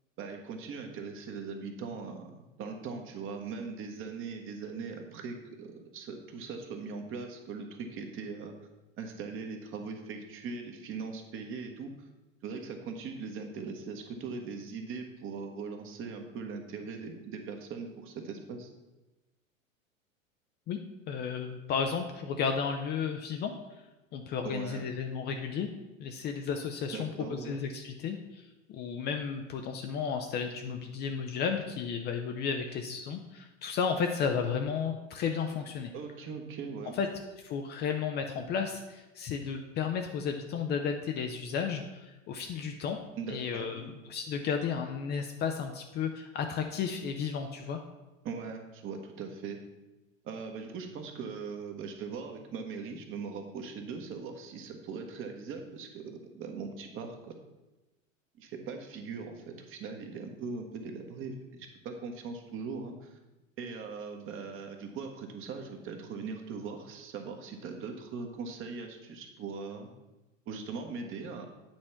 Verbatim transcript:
Bah, elle continue à intéresser les habitants, heu, dans le temps, tu vois? Même des années et des années après que ce tout ça soit mis en place, que le truc ait été, heu, installé, les travaux effectués, les finances payées et tout. Je voudrais que ça continue de les intéresser. Est-ce que tu aurais des idées pour, heu, relancer un peu l'intérêt des des personnes pour cet espace? Oui, heu, par exemple, pour garder un lieu vivant, on peut organiser Ouais, des événements réguliers, laisser les associations d'accord, proposer ouais. des activités ou même potentiellement installer du mobilier modulable qui va évoluer avec les saisons. Tout ça, en fait, ça va vraiment très bien fonctionner. OK, OK, En ouais. fait, ce qu'il faut réellement mettre en place, c'est de permettre aux habitants d'adapter les usages au fil du temps et D'accord, heu, ouais. aussi de garder un espace un petit peu attractif et vivant, tu vois? Ouais, je vois tout à fait. Heu, bah, du coup, je pense que, bah, je vais voir avec ma mairie, je vais me rapprocher d'eux, savoir si ça pourrait être réalisable parce que, bah, mon petit parc, heu, il fait pas le figure, en fait. Au final, il est un peu un peu délabré et je fais pas confiance toujours, hein et heu, bah, du coup, après tout ça, je vais peut-être revenir te voir, savoir si tu as d'autres conseils, astuces pour, heu, pour justement m'aider à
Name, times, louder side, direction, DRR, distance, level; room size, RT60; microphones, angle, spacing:
voice 1, 0.2-8.5 9.0-11.9 12.4-18.7 24.4-24.8 26.9-27.6 35.9-37.0 43.1-43.9 48.2-49.6 50.2-57.3 58.4-63.2 63.6-69.9 70.5-71.5, right 5 dB, 30° right, 4 dB, 1.2 m, -40 dB
voice 2, 21.1-23.8 24.1-25.7 26.0-35.9 36.9-37.1 37.4-43.0 43.3-47.8, left 6 dB, 25° left, 4 dB, 0.6 m, -33 dB
8.9 x 4.2 x 5.7 m, 1.1 s
figure-of-eight pair, 85°, 40 cm